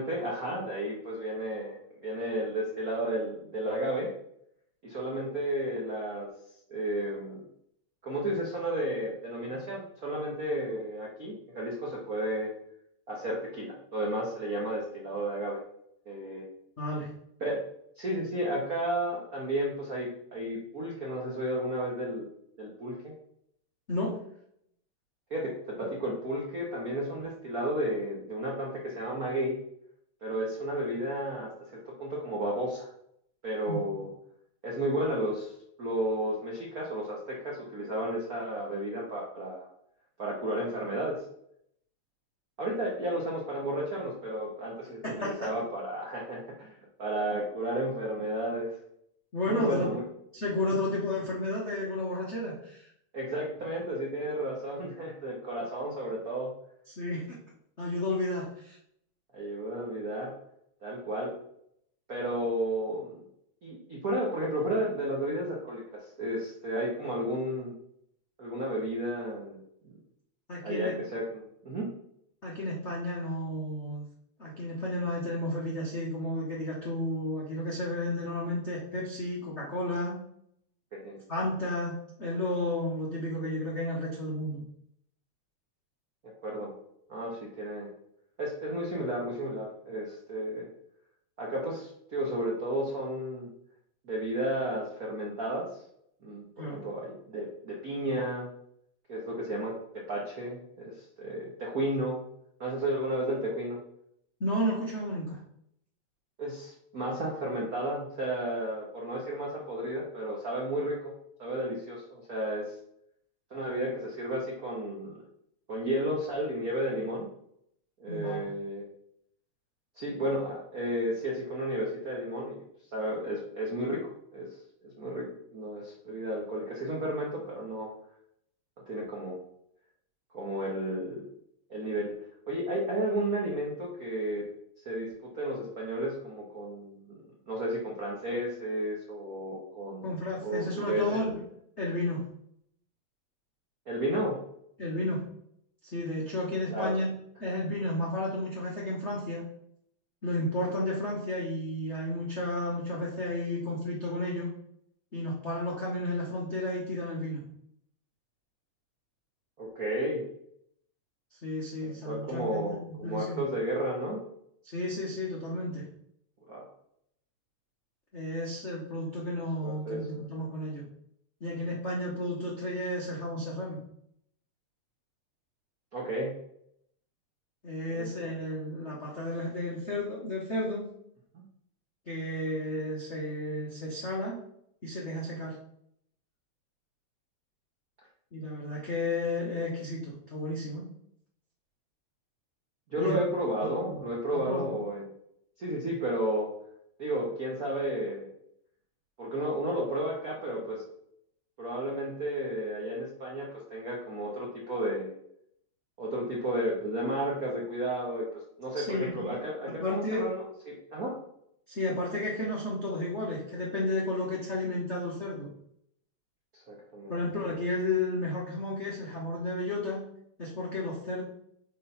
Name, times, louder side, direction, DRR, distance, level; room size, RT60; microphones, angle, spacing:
voice 1, 0.0-4.1 4.8-6.3 6.7-7.5 8.0-12.5 13.1-15.6 16.1-16.4 17.4-17.6 18.0-22.3 22.6-23.1 25.3-29.6 30.2-32.9 33.4-34.1 34.6-35.5 35.8-39.7 40.2-41.2 42.6-48.8 49.4-50.0 50.7-50.8 53.1-56.5 59.3-60.3 60.8-61.3 62.1-63.2 63.6-67.7 68.4-69.6 70.6-71.9 80.9-81.2 86.2-86.7 87.1-87.9 88.4-90.7 91.4-93.5 94.0-95.8 96.2-98.5 99.1-102.2 102.6-103.8 106.4-111.1 111.4-112.6 113.5-115.2 115.7-117.3 118.0-118.9 120.0-122.6 122.9-124.0 124.3-124.5 124.8-125.3 125.5-127.9 128.9-129.4 130.3-131.2 131.7-132.1 132.5-134.4 134.8-140.1 140.4-141.0 143.9-144.4 146.7-147.0 159.6-160.2 161.8-164.2 166.5-166.6 169.6-170.3 175.9-176.3 178.0-178.1 181.3-181.4 192.9-195.1 195.6-196.5 197.0-198.3 199.2-200.8 201.6-205.1 206.0-211.1 216.5-217.2, right 1 dB, 70° right, -3 dB, 0.8 m, -33 dB
voice 2, 16.8-17.1 23.9-24.2 33.7-33.8 45.0-45.5 49.3-49.9 50.3-52.9 56.9-57.3 57.8-58.8 70.5-70.9 72.4-74.0 74.4-80.2 81.3-84.6 96.6-96.8 104.4-105.4 118.1-118.4 140.0-141.4 141.8-142.2 144.8-145.2 145.9-147.1 147.4-149.4 150.2-154.5 155.1-157.4 161.4-163.4 164.6-165.9 168.1-170.9 171.4-173.8 177.6-180.9 182.1-184.3 184.8-185.5 188.3-190.8 193.0-193.2 193.6-194.0 194.3-194.8 208.8-209.5 209.8-210.2 211.7-215.5 217.1-220.0 220.4-221.2, left 1 dB, 80° left, -5 dB, 0.6 m, -32 dB
5.5 x 3.8 x 5.5 m, 0.71 s
omnidirectional pair, 3.3 m